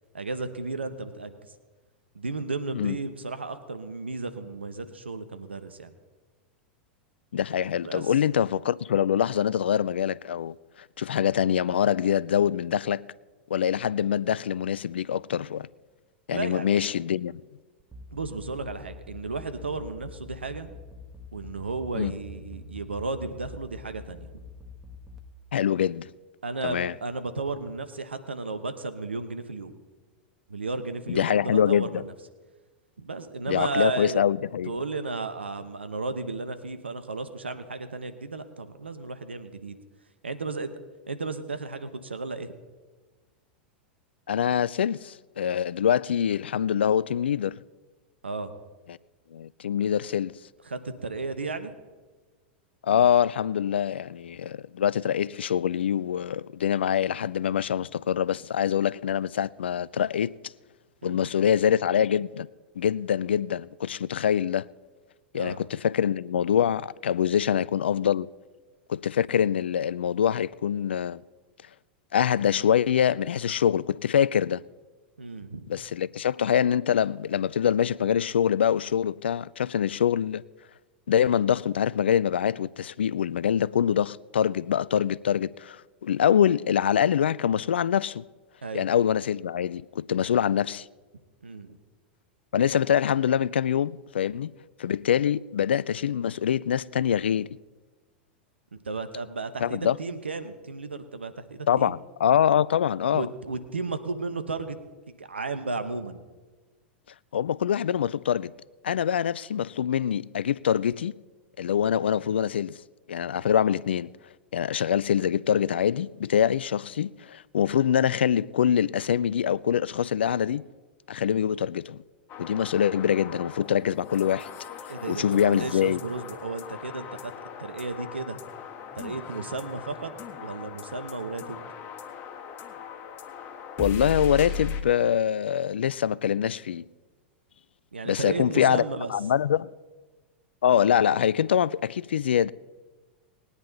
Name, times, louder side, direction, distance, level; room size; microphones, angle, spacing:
voice 1, 0.1-1.4 2.1-5.9 7.8-8.1 16.3-16.9 18.1-20.7 21.3-24.3 26.4-29.7 30.5-32.1 33.0-34.2 34.6-39.8 40.2-40.7 41.1-42.5 48.2-48.5 50.6-51.7 61.0-61.3 65.3-65.6 75.2-75.7 88.6-88.9 91.4-91.8 98.8-101.9 103.1-104.8 105.2-106.2 124.9-128.4 129.0-130.1 130.4-131.6 137.9-139.1, right 3 dB, 90° right, 1.0 m, -34 dB
voice 2, 7.3-10.5 11.0-13.1 13.5-15.7 16.3-17.4 21.9-22.1 25.5-26.1 26.6-26.9 31.1-32.0 33.5-34.8 44.3-47.6 48.9-49.0 49.3-50.4 52.8-60.3 61.0-62.5 62.8-64.7 65.3-68.3 68.9-71.2 72.1-74.6 75.7-80.4 81.1-88.2 88.7-90.9 92.5-94.5 94.8-97.5 99.6-100.0 101.7-103.3 107.3-108.5 108.8-111.1 111.6-112.8 113.1-114.1 114.5-120.6 121.1-122.0 122.4-124.5 125.1-126.0 133.8-136.8 138.0-138.8 139.1-139.7 140.6-142.5, left 9 dB, 80° left, 0.3 m, -24 dB
sound 1, 17.8-25.2, left 2 dB, 10° right, 1.8 m, -44 dB
sound 2, 122.3-134.8, left 7 dB, 40° left, 1.5 m, -39 dB
20.0 x 9.7 x 4.0 m
hypercardioid pair, 95°, 6 cm